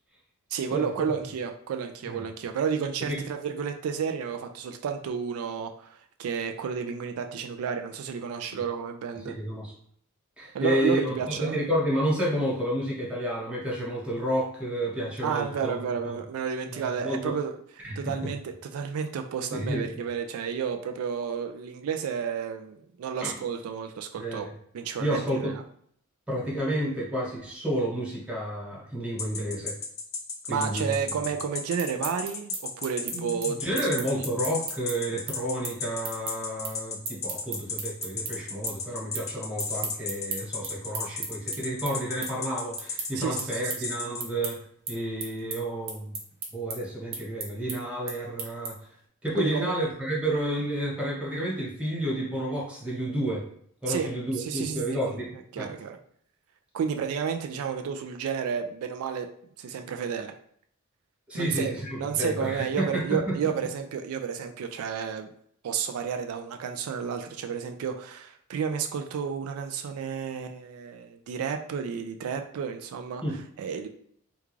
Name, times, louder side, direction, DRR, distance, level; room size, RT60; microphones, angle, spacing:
voice 1, 0.5-9.3 10.5-11.6 15.2-17.6 18.0-24.5 24.7-25.6 30.5-33.9 34.2-34.3 43.2-43.8 49.4-49.7 53.9-54.1 54.3-56.0 56.7-59.3 59.6-60.3 61.3-65.3 65.6-73.2 73.6-73.9, right 7 dB, 80° right, 5 dB, 0.3 m, -31 dB
voice 2, 9.3-9.7 10.4-16.2 16.7-17.3 17.8-18.3 19.5-20.0 23.2-23.3 24.2-24.5 25.0-25.6 26.3-29.8 30.5-31.0 33.1-44.6 44.9-46.2 46.5-48.7 49.2-53.5 53.8-55.7 61.3-63.3 73.2-73.4, equal, 5° right, -5 dB, 1.1 m, -30 dB
sound 1, 29.2-44.2, left 4 dB, 30° left, 0.5 m, -34 dB
sound 2, 31.6-38.3 38.7-39.3 39.6-49.0, right 4 dB, 50° right, 0.7 m, -36 dB
3.5 x 2.3 x 3.1 m, 0.64 s
head